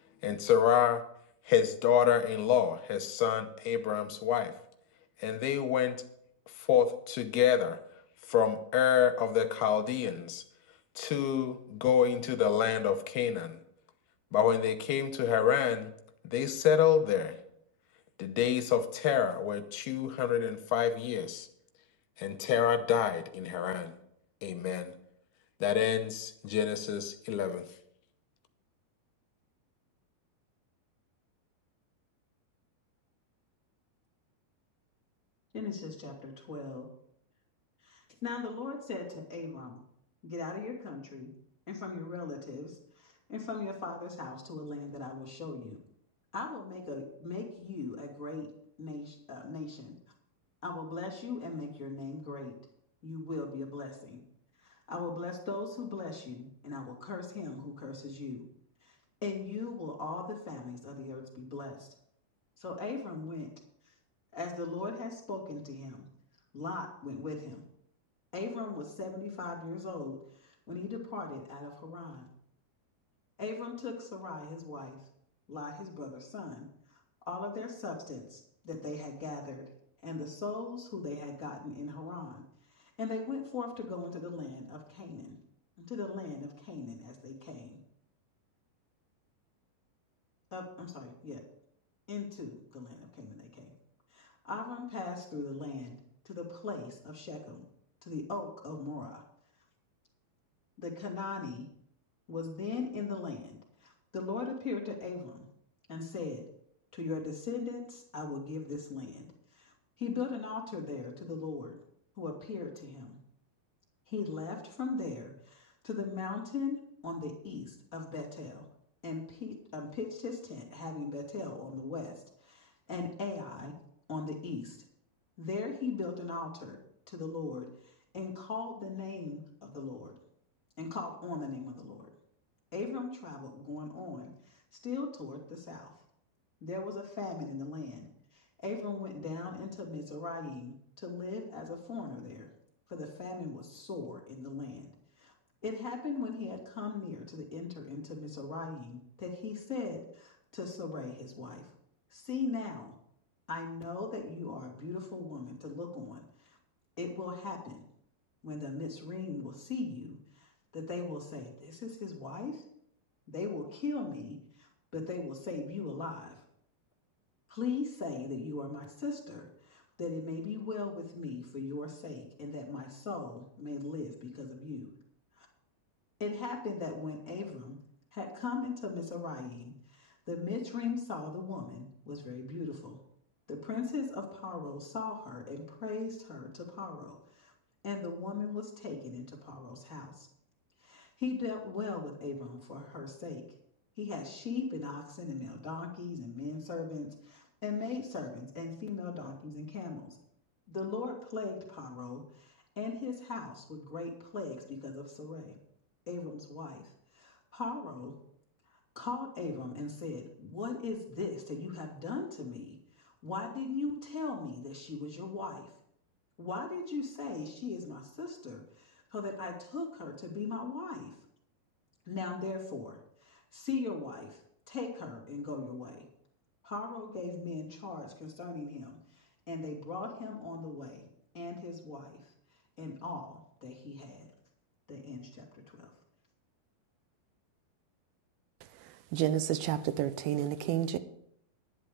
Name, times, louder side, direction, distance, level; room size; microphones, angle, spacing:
voice 1, 0.2-1.0 1.5-4.5 5.2-6.0 6.6-7.8 8.3-10.4 11.0-13.6 14.3-15.9 16.2-17.4 18.2-21.5 22.2-24.0 24.4-25.0 25.6-27.7, left 9 dB, 85° left, 2.8 m, -28 dB
voice 2, 35.5-36.9 37.8-39.8 40.2-41.3 41.7-45.8 46.3-48.5 48.8-50.0 50.6-52.6 53.0-54.2 54.6-58.4 58.8-61.9 62.6-63.5 63.8-63.9 64.3-66.1 66.5-67.6 68.3-72.3 73.4-75.0 75.5-77.0 77.3-79.7 80.0-82.4 82.7-85.4 85.8-87.8 90.5-91.4 92.1-93.7 94.1-96.0 96.2-97.6 98.0-99.2 100.8-101.7 102.3-105.4 105.9-106.4 106.9-109.3 109.5-111.7 112.2-113.1 114.1-118.7 119.0-123.7 124.1-124.8 125.4-126.8 127.1-130.1 130.8-132.1 132.7-135.9 136.6-138.1 138.3-142.5 142.9-144.9 145.2-145.3 145.6-151.7 152.1-152.9 153.5-156.6 157.0-157.8 158.4-162.6 163.3-166.4 167.5-174.9 175.4-175.5 176.2-177.8 178.1-183.0 183.5-187.5 187.8-190.3 190.8-193.4 194.0-200.2 200.7-205.6 206.1-208.1 209.0-215.7 216.4-221.2 222.1-226.0 226.6-231.1 231.3-232.3 232.8-234.3 234.9-235.9, left 4 dB, 25° left, 2.4 m, -39 dB
voice 3, 238.8-241.0, right 11 dB, 80° right, 2.4 m, -31 dB
11.0 x 10.5 x 5.1 m
omnidirectional pair, 4.5 m